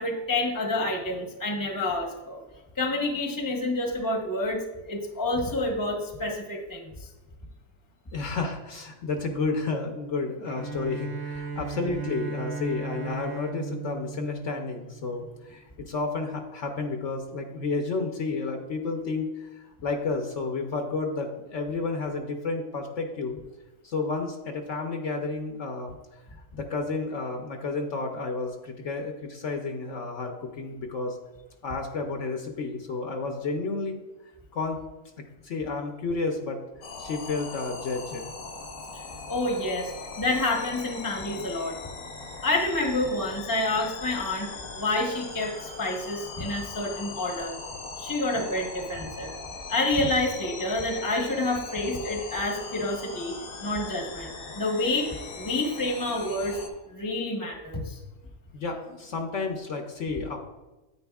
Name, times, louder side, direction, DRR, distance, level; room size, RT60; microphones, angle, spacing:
voice 1, 0.0-2.4 2.8-6.9 38.9-39.0 39.3-41.8 42.4-44.5 44.7-47.5 48.0-49.3 49.7-53.3 53.6-56.6 56.9-58.0, left 2 dB, 15° left, 2 dB, 0.9 m, -28 dB
voice 2, 8.1-23.4 23.8-25.9 26.5-31.2 31.6-34.0 34.5-34.8 35.4-36.6 37.0-38.3 58.5-60.4, left 3 dB, 60° left, 3 dB, 1.0 m, -31 dB
Bowed string instrument, 10.4-15.4, right 5 dB, 60° right, 0.9 m, -36 dB
sound 1, 36.8-56.7, left 4 dB, 80° left, 1.4 m, -40 dB
9.6 x 8.6 x 2.3 m, 1.1 s
omnidirectional pair, 1.5 m